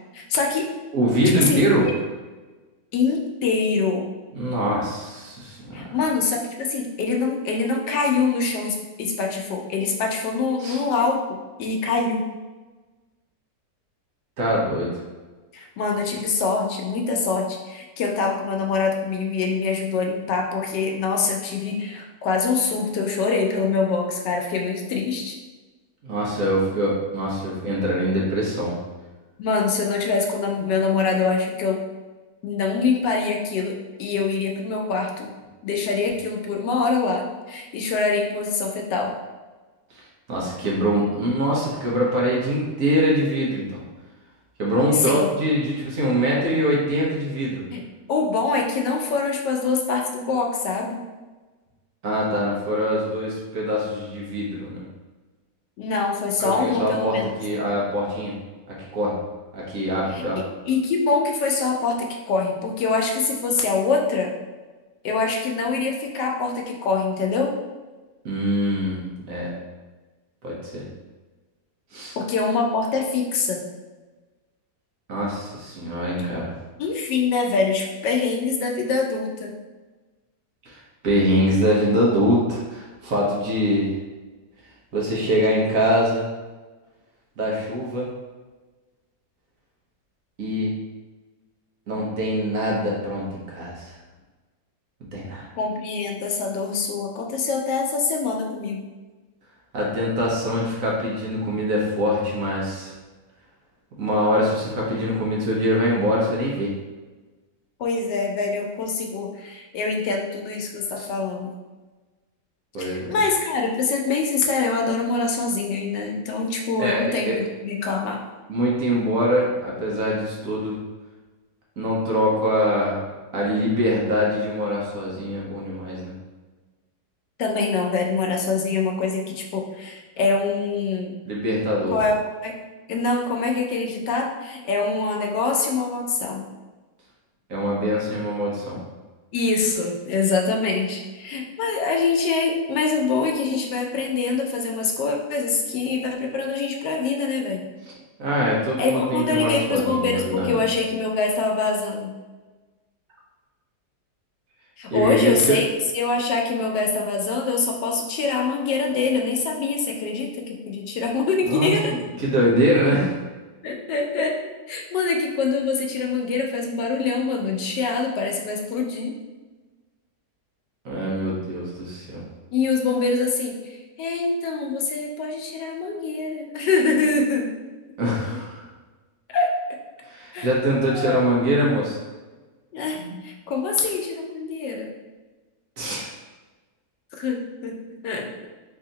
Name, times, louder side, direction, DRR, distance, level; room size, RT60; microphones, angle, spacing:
voice 1, 0.1-0.7 1.4-1.6 2.9-4.0 5.7-12.2 15.5-25.4 29.4-31.8 32.4-35.3 35.6-39.1 44.9-45.3 47.7-47.8 48.1-51.0 55.8-57.3 60.1-60.2 60.7-64.3 65.0-67.5 72.2-73.6 76.8-79.5 95.6-98.8 107.8-111.5 112.8-118.2 127.4-131.1 131.9-132.2 132.4-132.6 132.9-136.5 139.3-147.6 148.8-152.1 154.8-155.7 155.9-161.9 163.6-164.3 164.7-169.1 172.5-173.6 174.0-177.5 178.3-178.4 179.3-179.5 180.3-180.5 180.9-181.2 182.7-184.9 187.2-187.8 188.0-188.5, left 4 dB, 85° left, 2 dB, 1.3 m, -24 dB
voice 2, 0.9-1.9 4.3-5.8 10.6-10.8 14.4-14.9 26.0-28.8 39.9-40.0 40.3-43.8 44.6-47.6 52.0-54.8 56.4-58.3 58.7-59.2 59.5-60.4 68.2-69.5 70.4-70.9 71.9-72.2 75.1-76.5 80.7-83.9 84.9-86.3 87.4-88.1 90.4-90.7 91.9-93.9 95.1-95.5 99.7-102.9 104.0-106.7 111.0-111.1 112.7-113.2 116.8-117.3 118.5-120.7 121.8-123.0 123.3-126.1 131.3-131.9 137.5-138.8 148.2-150.5 154.9-155.5 161.4-163.2 170.8-172.2 178.0-178.7 180.0-182.0 182.9-183.2 185.8-186.1, equal, 60° right, -4 dB, 1.2 m, -23 dB
3.5 x 2.8 x 3.8 m, 1.2 s
omnidirectional pair, 1.8 m